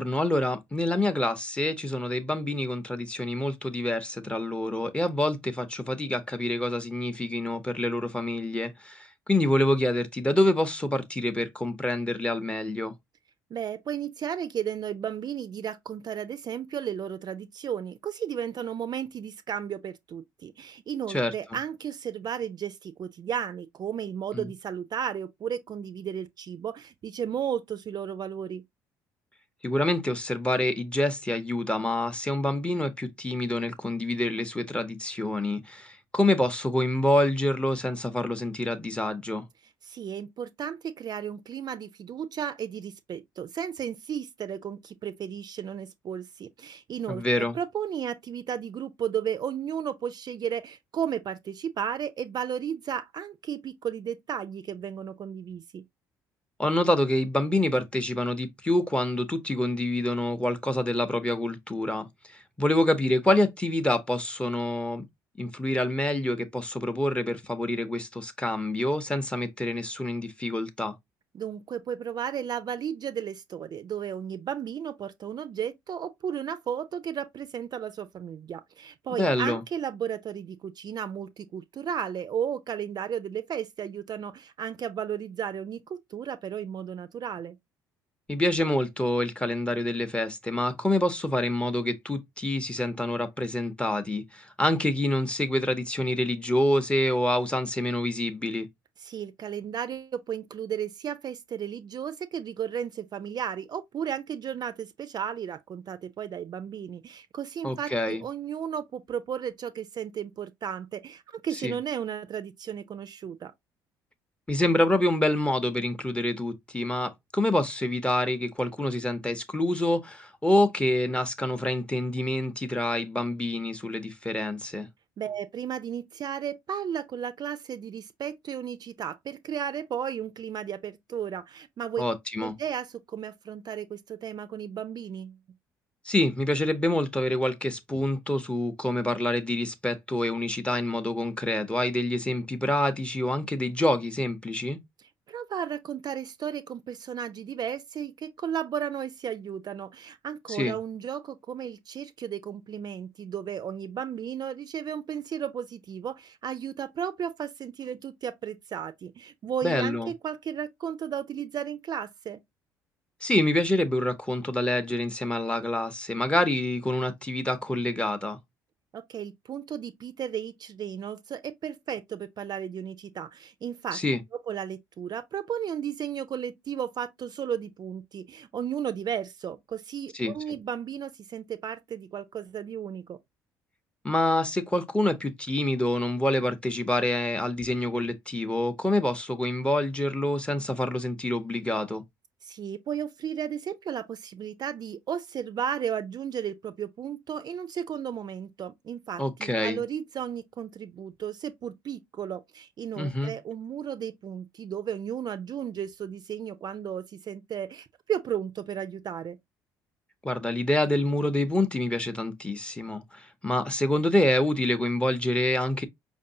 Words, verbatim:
No, allora, nella mia classe ci sono dei bambini con tradizioni molto diverse tra loro e a volte faccio fatica a capire cosa significhino per le loro famiglie. Quindi volevo chiederti da dove posso partire per comprenderle al meglio? Beh, puoi iniziare chiedendo ai bambini di raccontare ad esempio le loro tradizioni, così diventano momenti di scambio per tutti. Inoltre, Certo. anche osservare gesti quotidiani, come il modo Mm. di salutare oppure condividere il cibo, dice molto sui loro valori. Sicuramente osservare i gesti aiuta, ma se un bambino è più timido nel condividere le sue tradizioni, come posso coinvolgerlo senza farlo sentire a disagio? Sì, è importante creare un clima di fiducia e di rispetto, senza insistere con chi preferisce non esporsi. È Inoltre, vero? proponi attività di gruppo dove ognuno può scegliere come partecipare e valorizza anche i piccoli dettagli che vengono condivisi. Ho notato che i bambini partecipano di più quando tutti condividono qualcosa della propria cultura. Volevo capire quali attività possono influire al meglio e che posso proporre per favorire questo scambio senza mettere nessuno in difficoltà. Dunque, puoi provare la valigia delle storie, dove ogni bambino porta un oggetto oppure una foto che rappresenta la sua famiglia. Poi Bello, anche laboratori di cucina multiculturale o calendario delle feste aiutano anche a valorizzare ogni cultura, però in modo naturale. mi piace molto il calendario delle feste, ma come posso fare in modo che tutti si sentano rappresentati, anche chi non segue tradizioni religiose o ha usanze meno visibili? Sì, il calendario può includere sia feste religiose che ricorrenze familiari, oppure anche giornate speciali raccontate poi dai bambini. Così Ok, infatti ognuno può proporre ciò che sente importante, anche se sì. non è una tradizione conosciuta. Mi sembra proprio un bel modo per includere tutti, ma come posso evitare che qualcuno si senta escluso o che nascano fraintendimenti tra i bambini sulle differenze? Beh, prima di iniziare, parla con la classe di rispetto e unicità per creare poi un clima di apertura. Ma vuoi qualche Ottimo. idea su come affrontare questo tema con i bambini? Sì, mi piacerebbe molto avere qualche spunto su come parlare di rispetto e unicità in modo concreto. Hai degli esempi pratici o anche dei giochi semplici? Prova a raccontare storie con personaggi diversi che collaborano e si aiutano. Ancora Sì. un gioco come il cerchio dei complimenti, dove ogni bambino riceve un pensiero positivo, aiuta proprio a far sentire tutti apprezzati. Vuoi anche Bello. qualche racconto da utilizzare in classe? Sì, mi piacerebbe un racconto da leggere insieme alla classe, magari con un'attività collegata. Ok, il punto di Peter H. Reynolds è perfetto per parlare di unicità. Infatti, Sì. dopo la lettura, proponi un disegno collettivo fatto solo di punti, ognuno diverso, così Sì, ogni sì. bambino si sente parte di qualcosa di unico. Ma se qualcuno è più timido o non vuole partecipare al disegno collettivo, come posso coinvolgerlo senza farlo sentire obbligato? Sì, puoi offrire ad esempio la possibilità di osservare o aggiungere il proprio punto in un secondo momento. Ok. Infatti, valorizza ogni contributo, seppur piccolo. Mhm. Inoltre, un muro dei punti dove ognuno aggiunge il suo disegno quando si sente proprio pronto per aiutare. Guarda, l'idea del muro dei punti mi piace tantissimo, ma secondo te è utile coinvolgere anche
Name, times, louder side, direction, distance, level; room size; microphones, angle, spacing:
voice 1, 0.0-12.9 21.1-21.3 24.3-24.5 29.6-39.4 47.1-47.5 56.6-62.1 62.6-65.0 65.4-70.9 79.1-79.6 88.3-98.7 107.6-108.2 111.5-111.8 114.5-124.9 132.0-132.5 136.0-144.8 150.5-150.8 159.6-160.1 163.2-168.4 173.9-174.2 180.1-180.3 184.0-192.0 199.2-199.8 203.0-203.3 210.2-215.9, left 1 dB, 10° left, 0.8 m, -27 dB
voice 2, 13.5-28.6 39.8-55.8 71.3-87.6 99.0-113.5 125.2-132.0 132.4-135.4 145.3-162.4 168.9-174.0 174.5-183.2 192.4-209.4, right 8 dB, 40° right, 0.5 m, -34 dB
5.2 x 2.6 x 2.7 m
figure-of-eight pair, 50°, 10 cm